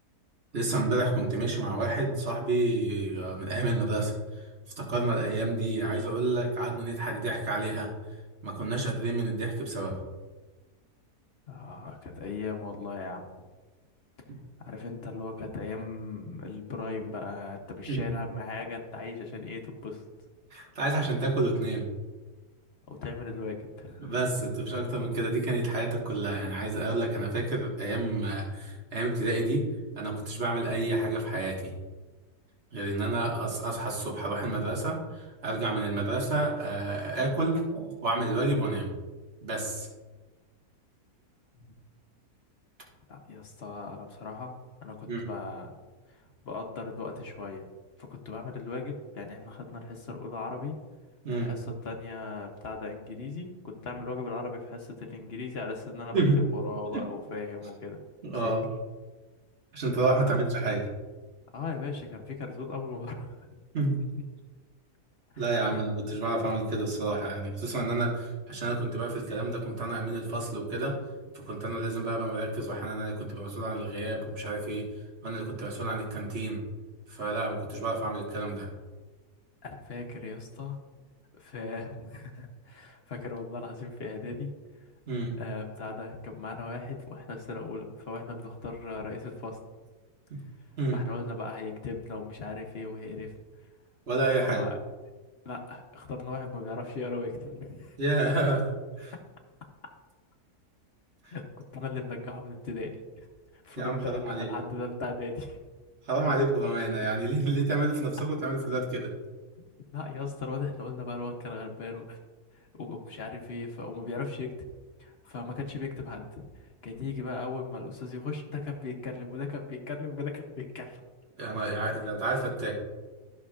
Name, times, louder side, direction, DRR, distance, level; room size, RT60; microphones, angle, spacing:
voice 1, 0.5-4.5 4.8-7.9 8.4-10.0 17.9-18.1 20.5-21.9 24.0-29.6 30.0-31.7 32.7-38.9 39.4-39.9 45.1-45.2 51.2-51.5 56.1-56.4 56.9-57.0 58.2-58.6 59.7-60.9 63.7-64.0 65.4-70.9 71.3-74.9 75.2-76.6 77.1-78.7 85.1-85.3 90.3-90.4 90.8-91.0 94.1-94.6 98.0-98.7 99.0-99.1 101.2-101.3 103.8-104.5 106.0-109.1 121.4-122.7, right 2 dB, 40° right, -2 dB, 1.9 m, -29 dB
voice 2, 11.5-13.3 14.6-20.0 22.9-24.1 41.5-41.6 43.1-45.7 46.1-47.7 48.0-50.8 51.3-56.2 56.5-58.0 58.3-58.6 60.3-60.4 61.5-63.5 65.3-65.8 79.6-80.8 81.3-84.5 85.4-89.6 90.9-93.3 94.5-94.8 95.4-98.0 101.3-101.4 101.7-103.3 103.5-105.6 109.9-112.2 112.5-114.6 115.0-121.0 121.5-121.8, left 3 dB, 45° left, 3 dB, 1.0 m, -38 dB
13.5 x 6.1 x 2.5 m, 1.3 s
omnidirectional pair, 1.7 m